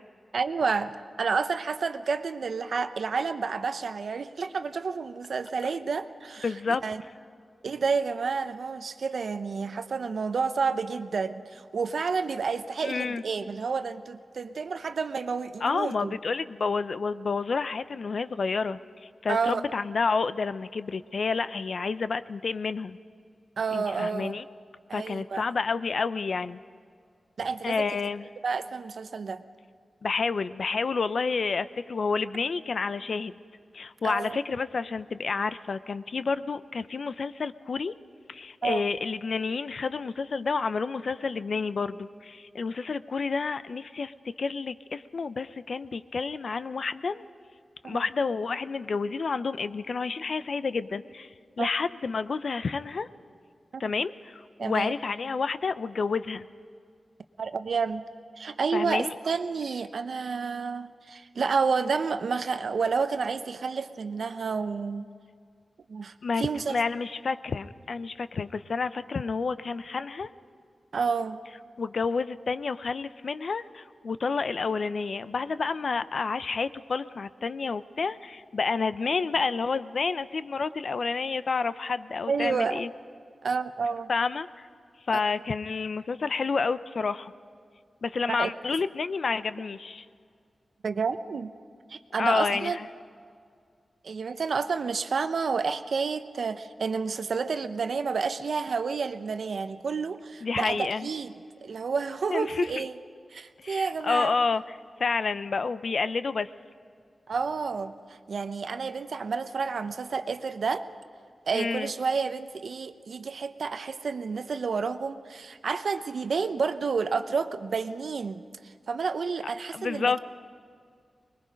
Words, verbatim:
ايوه، انا اصلا حاسه إن بجد ان الع... العالم بقى بشع يعني اللي احنا بنشوفه في المسلسلات ده. بالظبط. يعني ايه ده يا جماعه؟ اللي هو مش كده يعني، حاسه ان الموضوع صعب جدا، وفعلا بيبقى يستحق امم. الانتقام، اللي هو ده انتوا تنتقموا لحد ما يمو... اه، ما يموتوا. بتقولك بوظ بوظوا لها حياتها من وهي صغيره، فاتربت اه عندها عقده لما كبرت، فهي لا هي عايزه بقى تنتقم منهم. اه انت اه. فاهماني؟ فكانت ايوه. صعبه قوي قوي يعني. لا انت لازم تفتكري آه. بقى اسم المسلسل ده. بحاول بحاول والله افتكره، وهو لبناني كان على شاهد. وعلى اه فكره بس عشان تبقي عارفه، كان في برضو كان في مسلسل كوري. اه. آه اللبنانيين خدوا المسلسل ده وعملوه مسلسل لبناني برضو. المسلسل الكوري ده نفسي افتكر لك اسمه، بس كان بيتكلم عن واحده واحدة وواحد متجوزين وعندهم ابن، كانوا عايشين حياة سعيدة جدا لحد ما جوزها خانها. تمام. تمام. وعرف عليها واحدة واتجوزها. نهار ابيض. ايوه فاهماني؟ استني انا. لا هو ده م- ما خ... ولا هو كان عايز يخلف منها و... ما, وفي ما انا مسلسل. مش فاكرة انا مش فاكرة بس انا فاكرة ان هو كان خانها اه واتجوز التانية وخلف منها، وطلق الاولانية بعد بقى ما عاش حياته خالص مع التانية وبتاع. بقى ندمان بقى، اللي هو ازاي نسيب مراتي الاولانية تعرف حد او تعمل ايوه ايه. اه اه. فاهمة؟ فكان المسلسل حلو قوي بصراحة، بس لما لا عملوه لبناني ما عجبنيش. بجد انا اه يعني. اصلا، يا بنتي انا اصلا مش فاهمه هو ايه حكايه ان المسلسلات اللبنانيه ما بقاش ليها هويه لبنانيه، يعني كله دي بقى حقيقة. تقليد، اللي هو هو في ايه، في ايه يا اه جماعه؟ اه، فعلا بقوا بيقلدوا بس. اه يعني انا يا بنتي عماله اتفرج على مسلسل اسر ده. آه كل امم. شويه يا بنتي ايه يجي حته احس ان الناس اللي وراهم، عارفه انت بيبان برضو الاتراك باينين، فعماله اقول انا حاسه ان بالظبط.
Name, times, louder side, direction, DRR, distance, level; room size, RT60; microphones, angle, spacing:
voice 1, 0.3-7.0 7.6-16.2 19.3-19.7 23.6-24.4 24.9-25.4 27.4-27.8 28.4-29.4 34.0-34.4 38.6-38.8 47.8-48.0 51.6-51.7 53.7-53.9 54.6-54.9 57.4-58.0 58.4-65.0 65.9-66.8 70.9-71.4 82.3-82.8 83.4-84.1 85.1-85.4 88.3-88.5 90.8-91.5 91.9-92.8 94.0-101.3 101.6-103.0 103.3-104.3 107.3-110.9 111.5-120.2, right 5 dB, 70° right, 10 dB, 0.7 m, -30 dB
voice 2, 6.4-6.8 12.8-13.2 15.6-23.0 23.7-24.4 24.9-26.6 27.6-28.3 30.0-33.3 33.7-37.9 38.3-47.3 47.8-51.3 51.6-53.1 53.8-56.5 58.7-59.1 66.2-70.3 71.8-82.9 84.1-84.5 85.1-87.3 88.0-90.1 92.2-92.9 100.4-101.1 102.3-102.9 103.6-106.5 111.5-111.9 119.7-120.2, left 4 dB, 55° left, 14 dB, 0.5 m, -29 dB
25.0 x 21.0 x 5.1 m, 2.2 s
wide cardioid pair, 150°, 0 cm